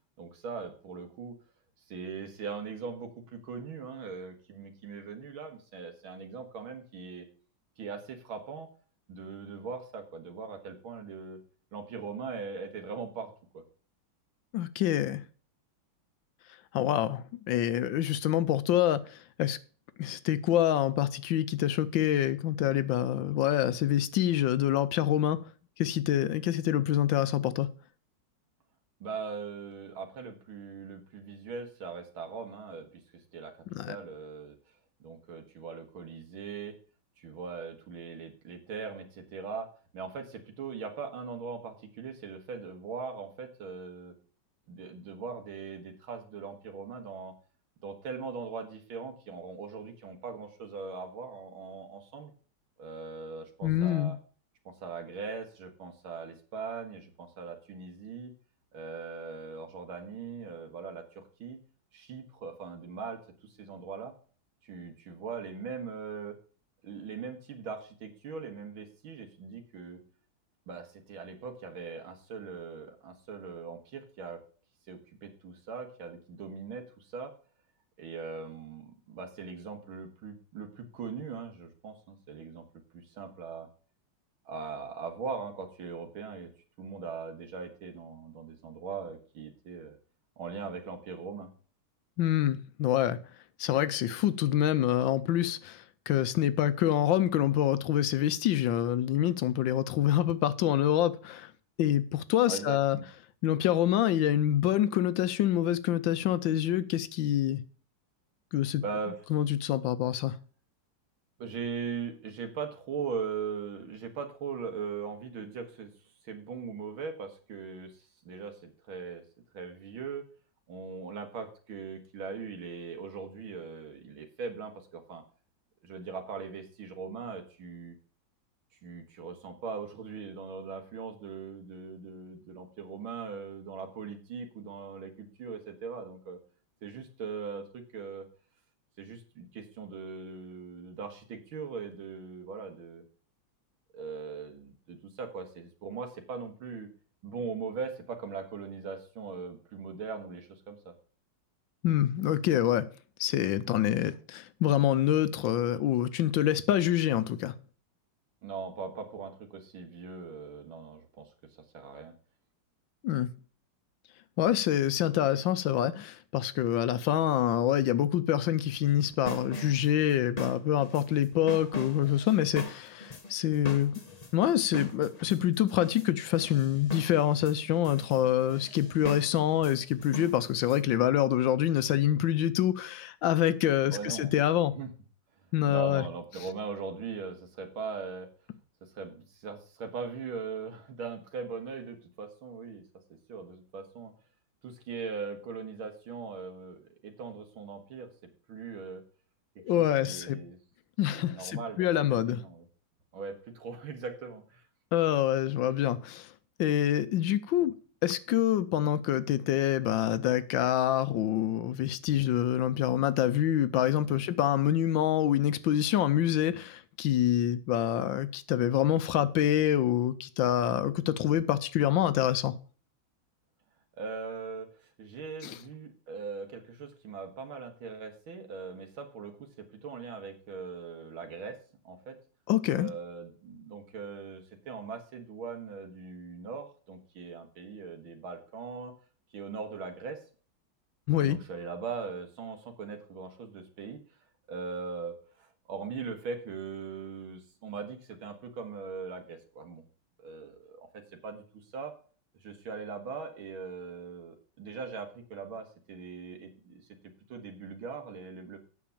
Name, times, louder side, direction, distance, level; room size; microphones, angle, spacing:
voice 1, 0.2-1.4 1.9-7.3 7.8-8.7 9.1-11.4 11.7-13.6 29.0-33.5 33.8-34.6 35.0-36.8 37.2-39.7 39.9-44.1 44.7-47.3 47.8-52.3 52.8-54.2 54.7-58.3 58.7-61.6 61.9-64.1 64.6-66.4 66.8-70.0 70.7-74.4 74.9-77.3 78.0-82.6 82.9-83.7 84.5-86.5 86.8-90.0 90.4-91.5 102.5-103.1 108.8-109.1 111.4-115.9 116.2-119.2 119.5-120.3 120.7-125.2 125.8-127.9 128.8-136.4 136.8-138.3 139.0-143.0 143.9-146.9 147.2-150.9 158.4-161.3 161.7-162.2 183.8-184.3 184.7-184.9 185.7-188.3 188.8-192.8 193.3-194.1 194.6-198.1 198.5-199.0 199.7-200.6 201.1-202.6 203.1-204.6 214.1-214.2 224.0-231.6 231.8-232.2 232.7-238.9 239.3-240.2 241.2-244.0 244.5-249.8 250.2-251.9 252.4-256.9 257.3-258.6, right 5 dB, 85° right, 2.3 m, -40 dB
voice 2, 14.5-15.2 16.7-19.6 20.0-25.4 25.8-27.7 33.7-34.0 53.6-54.2 92.2-93.2 93.6-101.5 101.8-103.0 103.4-107.6 108.5-108.8 109.3-110.4 151.8-152.8 153.2-157.5 163.0-163.3 164.4-174.0 174.3-184.7 185.5-186.0 199.6-200.4 201.0-202.4 204.9-206.3 206.6-207.7 208.0-222.5 225.4-225.6 232.5-232.9 241.1-241.4, left 12 dB, 75° left, 1.3 m, -26 dB
sound 1, 168.9-180.8, left 2 dB, 35° left, 0.6 m, -41 dB
8.5 x 6.0 x 7.0 m
omnidirectional pair, 2.2 m